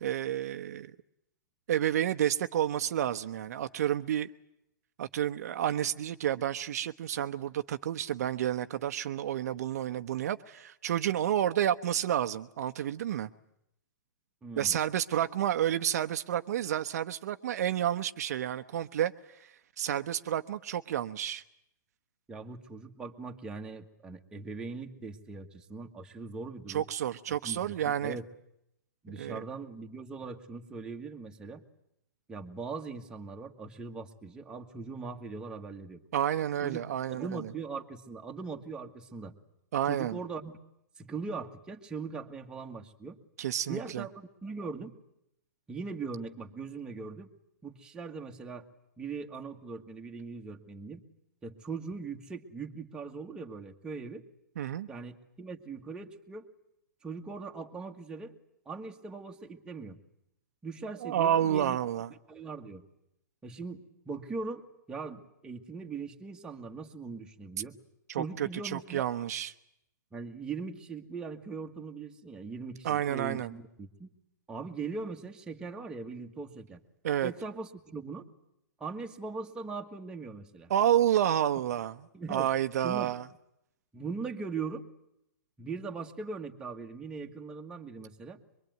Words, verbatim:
e, ebeveyne destek olması lazım yani. Atıyorum bir atıyorum annesi diyecek ya ben şu işi yapıyorum sen de burada takıl işte ben gelene kadar şunu oyna bunu oyna bunu yap. Çocuğun onu orada yapması lazım. Anlatabildim mi? Ve Hmm. serbest bırakma öyle bir serbest bırakma değil. Z- Serbest bırakma en yanlış bir şey yani komple serbest bırakmak çok yanlış. Ya bu çocuk bakmak yani hani ebeveynlik desteği açısından aşırı zor bir Çok durum. zor, çok zor. Çünkü dışarı, Yani evet, e, dışarıdan bir göz olarak şunu söyleyebilirim mesela. Ya bazı insanlar var aşırı baskıcı. Abi çocuğu mahvediyorlar, haberleri yok. aynen öyle, Çocuk aynen adım öyle. atıyor arkasında, adım atıyor arkasında. Çocuk Aynen, orada sıkılıyor artık ya, çığlık atmaya falan başlıyor. Diğer kesinlikle. taraftan şunu gördüm. Yine bir örnek, bak gözümle gördüm. Bu kişiler de mesela biri anaokul öğretmeni, biri İngiliz öğretmeni diyeyim. Ya çocuğu yüksek, büyük bir tarzı olur ya böyle köy evi. Hı hı. Yani iki metre yukarıya çıkıyor. Çocuk oradan atlamak üzere. Annesi de babası da iplemiyor. Düşerse diyor Allah diğerini Allah. yaparlar diyor. Ya şimdi bakıyorum ya, eğitimli bilinçli insanlar nasıl bunu düşünebiliyor? Çok Çocuk kötü, gidiyor çok mesela, yanlış. yani yirmi kişilik bir yani köy ortamını bilirsin ya, yirmi kişilik bir Aynen evin aynen. içinde eğitim. Abi geliyor mesela, şeker var ya, bildiğin toz şeker. Evet. Etrafa sıçıyor bunu. Annesi babası da ne yapıyorsun demiyor mesela. Allah Allah. Ayda. Şimdi bak, bunu da görüyorum. Bir de başka bir örnek daha vereyim. Yine yakınlarından biri mesela.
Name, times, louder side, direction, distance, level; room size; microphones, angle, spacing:
voice 1, 0.0-0.9 1.7-4.3 5.0-13.3 14.6-19.1 19.4-21.4 26.7-28.2 29.1-29.4 36.1-37.5 39.7-40.2 43.4-44.0 54.6-54.9 61.0-62.1 68.1-69.5 72.8-73.5 77.0-77.3 80.7-82.0 82.3-83.3, right 11 dB, 55° right, 1.0 m, -30 dB
voice 2, 14.4-14.8 22.3-26.8 27.4-28.3 29.0-31.6 32.3-36.0 36.6-36.8 37.1-39.3 39.9-40.5 41.0-43.2 43.7-45.0 45.7-47.3 47.6-48.7 49.0-51.0 51.4-54.3 54.9-56.5 57.0-58.3 58.7-60.0 60.6-61.8 62.3-62.8 63.4-67.8 68.1-69.0 70.1-74.1 74.5-76.8 77.2-78.3 78.8-80.7 82.1-82.5 82.8-83.1 83.9-84.9 85.6-88.4, right 4 dB, 10° right, 1.8 m, -40 dB
24.0 x 23.0 x 9.3 m
hypercardioid pair, 160°, 10 cm